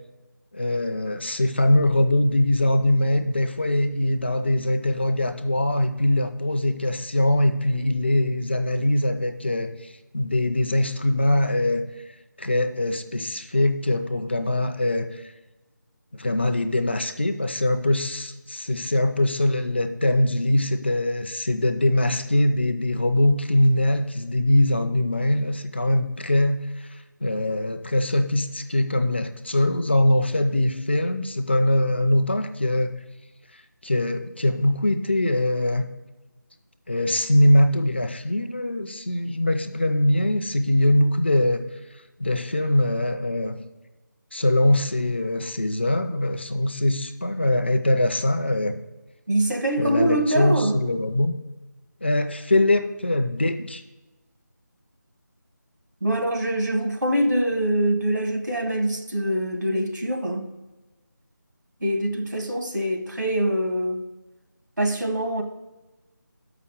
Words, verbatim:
Euh, ces fameux robots déguisés en humains, des fois, il est dans des interrogatoires et puis il leur pose des questions et puis il les analyse avec euh, des, des instruments euh, très euh, spécifiques pour vraiment, euh, vraiment les démasquer parce que c'est un peu, c'est, c'est un peu ça le, le thème du livre, c'est de, c'est de démasquer des, des robots criminels qui se déguisent en humains. Là. C'est quand même très... Euh, très sophistiqué comme lecture. Ils en ont fait des films. C'est un, un auteur qui a, qui a, qui a beaucoup été euh, euh, cinématographié, là, si je m'exprime bien. C'est qu'il y a beaucoup de, de films euh, euh, selon ses, euh, ses œuvres. C'est super euh, intéressant. Euh, Il s'appelle comment l'auteur? Euh, Philip Dick. Bon, alors je, je vous promets de, de l'ajouter à ma liste de lecture. Et de toute façon, c'est très euh, passionnant.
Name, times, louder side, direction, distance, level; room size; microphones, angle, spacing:
voice 1, 0.5-11.8 12.4-15.3 16.1-26.9 27.2-32.9 33.8-35.9 36.9-41.6 42.2-43.6 44.3-48.8 49.8-51.3 52.0-53.8, left 1 dB, 35° left, 0.5 m, -22 dB
voice 2, 49.3-50.8 56.0-60.5 61.8-64.0 64.8-65.4, right 1 dB, 65° right, 1.4 m, -24 dB
7.0 x 5.8 x 6.4 m
figure-of-eight pair, 165°, 11 cm